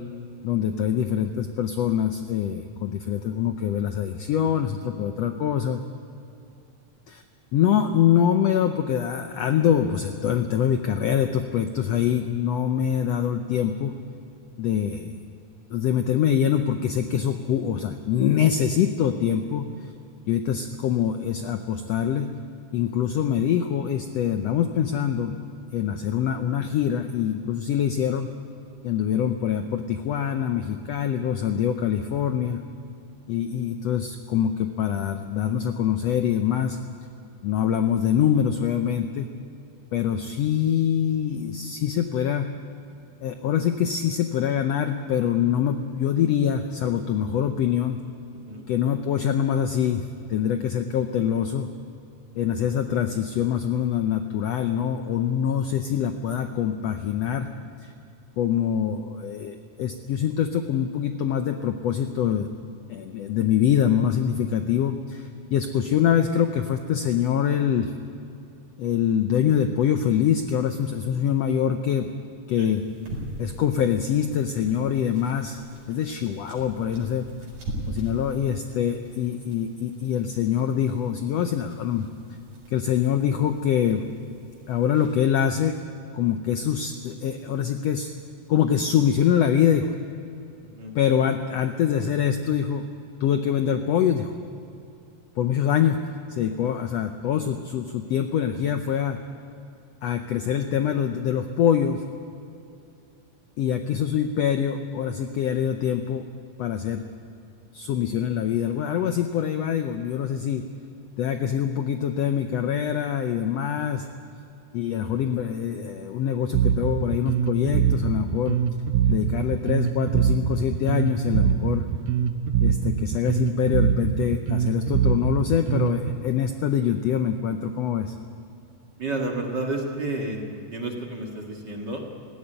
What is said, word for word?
donde trae diferentes personas eh, con diferentes, uno que ve las adicciones, otro que ve otra cosa. No, no me he dado, porque ando pues, en todo el tema de mi carrera, de estos proyectos ahí, no me he dado el tiempo de, de meterme de lleno, porque sé que eso, o sea, necesito tiempo, y ahorita es como es apostarle. Incluso me dijo, este, andamos pensando en hacer una, una gira, y incluso sí le hicieron, y anduvieron por allá por Tijuana, Mexicali, San Diego, California, y, y entonces como que para darnos a conocer y demás. No hablamos de números, obviamente, pero sí, sí se pudiera, eh, ahora sé que sí se pudiera ganar, pero no me, yo diría, salvo tu mejor opinión, que no me puedo echar nomás así. Tendría que ser cauteloso en hacer esa transición más o menos natural, ¿no? O no sé si la pueda compaginar como, eh, es, yo siento esto como un poquito más de propósito de, de, de mi vida, ¿no? Más significativo. Y escuché una vez, creo que fue este señor, el, el dueño de Pollo Feliz, que ahora es un, es un señor mayor que, que es conferencista, el señor y demás, es de Chihuahua, por ahí, no sé, o Sinaloa, y, este, y, y, y el señor dijo, si yo Sinaloa, no, que el señor dijo que ahora lo que él hace, como que es sus, eh, ahora sí que es como que su misión en la vida, dijo, pero a, antes de hacer esto, dijo, tuve que vender pollos, dijo. Por muchos años se dedicó, o sea, todo su, su, su tiempo y energía fue a, a crecer el tema de los, de los pollos, y ya que hizo su imperio, ahora sí que ya le dio tiempo para hacer su misión en la vida, algo, algo así por ahí va. Digo, yo no sé si tenga que ser un poquito de mi carrera y demás, y a lo mejor eh, un negocio que tengo por ahí, unos proyectos, a lo mejor dedicarle tres, cuatro, cinco, siete años, y a lo mejor Este, que se haga ese imperio, de repente hacer esto otro, no lo sé, pero en esta disyuntiva me encuentro. ¿Cómo ves? Mira, la verdad es que entiendo esto que me estás diciendo,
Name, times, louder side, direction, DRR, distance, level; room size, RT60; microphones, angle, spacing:
voice 1, 0.4-5.8 7.1-7.2 7.5-13.9 14.6-15.2 15.7-19.7 20.3-22.3 22.7-25.4 25.7-28.3 28.8-32.6 33.3-36.8 37.4-39.3 39.9-42.5 43.2-48.0 48.7-51.7 52.4-57.5 57.8-57.9 58.4-62.5 62.9-67.9 68.8-72.1 72.5-72.8 73.4-75.6 75.9-77.3 77.9-82.1 82.7-84.1 84.7-85.8 86.1-88.1 88.5-89.9 90.9-92.9 93.2-94.3 95.4-99.2 100.0-102.0 103.6-106.2 106.6-107.0 107.7-110.7 111.2-114.1 114.7-118.6 119.1-121.8 122.6-128.1, left 9 dB, 75° left, 7 dB, 1.5 m, -24 dB
sound 1, 72.5-85.1, right 1 dB, 65° right, 6.0 m, -41 dB
Bass guitar, 116.5-126.1, right 8 dB, 90° right, 2.5 m, -23 dB
voice 2, 129.0-132.0, right 2 dB, 35° right, 0 dB, 2.2 m, -31 dB
17.0 x 16.0 x 9.9 m, 2.7 s
omnidirectional pair, 3.8 m